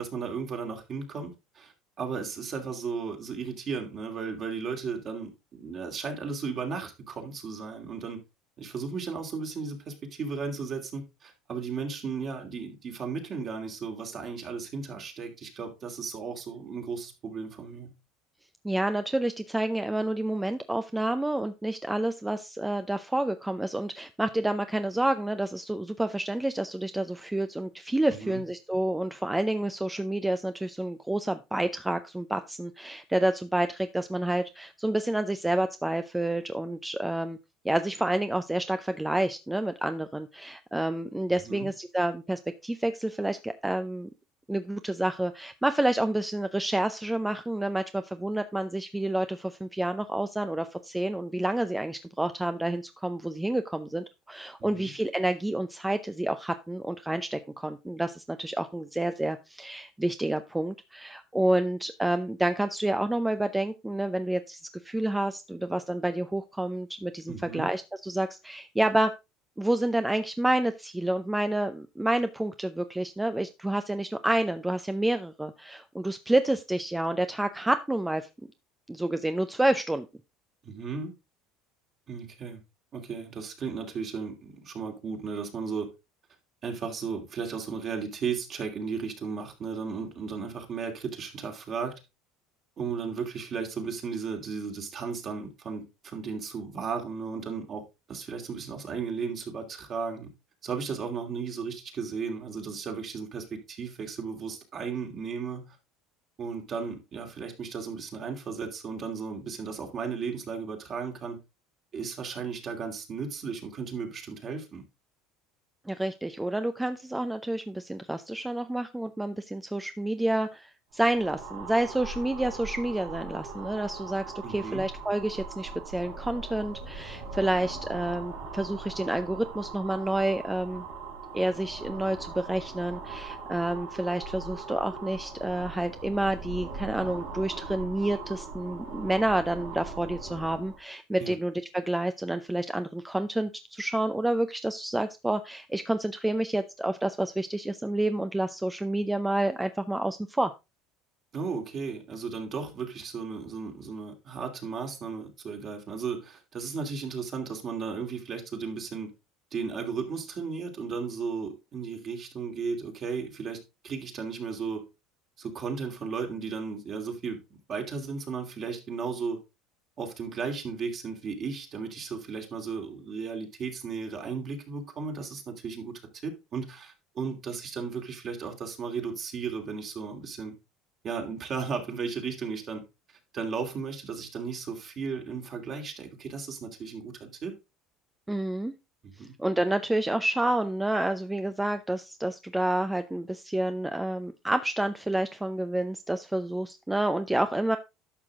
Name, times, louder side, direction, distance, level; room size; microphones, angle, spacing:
voice 1, 0.0-8.2 8.6-17.9 28.1-28.4 41.4-41.7 54.6-54.9 67.3-67.7 80.6-81.1 82.1-82.6 82.9-85.9 86.6-92.0 92.8-97.8 98.1-100.3 100.6-105.8 106.4-111.4 111.9-114.8 124.4-124.9 141.2-141.4 151.3-159.1 159.5-164.9 165.4-167.4 167.7-169.4 170.0-180.5 181.0-182.8 183.3-187.5 189.2-189.3, right 5 dB, 40° right, 2.8 m, -35 dB
voice 2, 18.6-37.4 37.6-44.1 44.5-69.1 69.6-78.3 78.9-80.1 115.9-130.9 131.3-150.5 188.3-188.7 189.2-197.8, right 1 dB, 5° right, 0.6 m, -29 dB
sound 1, 120.9-140.8, right 4 dB, 85° right, 4.3 m, -40 dB
11.0 x 6.0 x 3.6 m
supercardioid pair, 110°, 0 cm